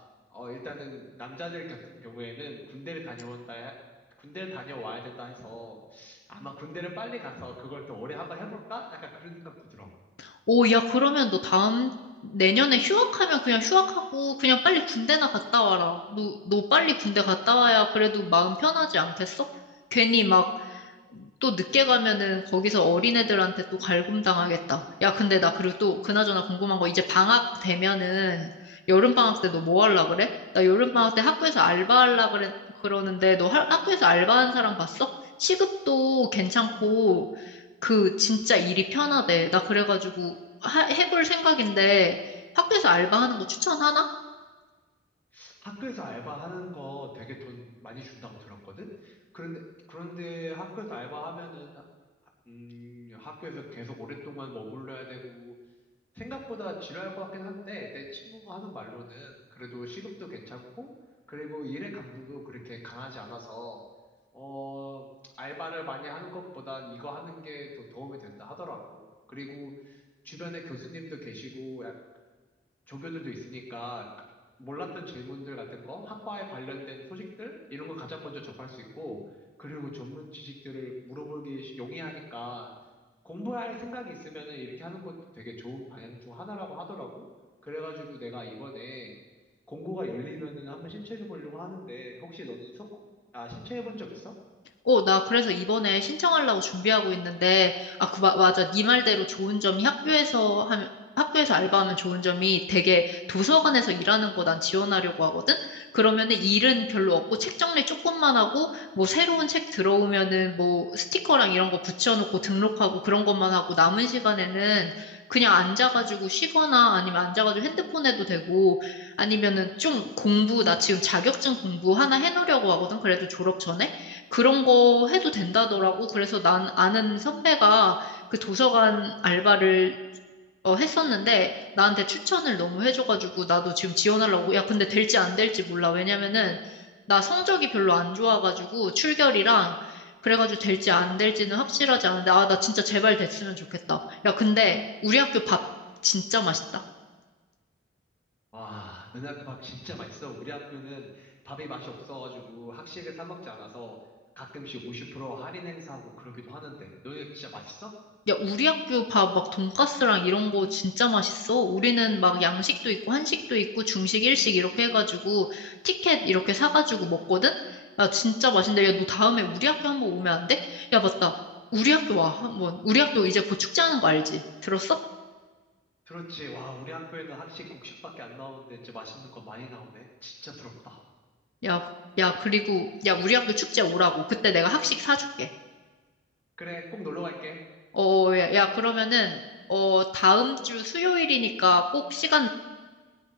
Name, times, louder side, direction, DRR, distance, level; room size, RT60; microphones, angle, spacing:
voice 1, 0.3-3.8 4.2-9.9 45.3-49.6 49.9-51.8 52.5-55.5 56.1-60.9 61.3-63.8 64.3-65.1 65.4-71.9 72.9-74.1 74.6-79.2 79.6-82.7 83.2-87.3 87.6-89.1 89.7-94.3 148.5-154.0 154.4-157.9 176.1-181.0 186.6-187.6, left 1 dB, 10° left, -1 dB, 2.4 m, -40 dB
voice 2, 10.2-11.9 12.2-19.5 19.9-20.4 20.7-20.8 21.1-23.5 23.8-30.3 30.5-32.5 32.8-35.1 35.4-40.4 40.6-42.2 42.5-44.1 94.9-100.9 101.2-130.0 130.6-136.6 137.1-145.6 146.0-146.8 158.3-167.5 168.0-171.3 171.7-175.0 181.6-181.8 182.2-185.5 188.0-189.4 189.7-192.5, left 4 dB, 70° left, 9 dB, 0.6 m, -23 dB
19.5 x 9.5 x 5.9 m, 1.3 s
head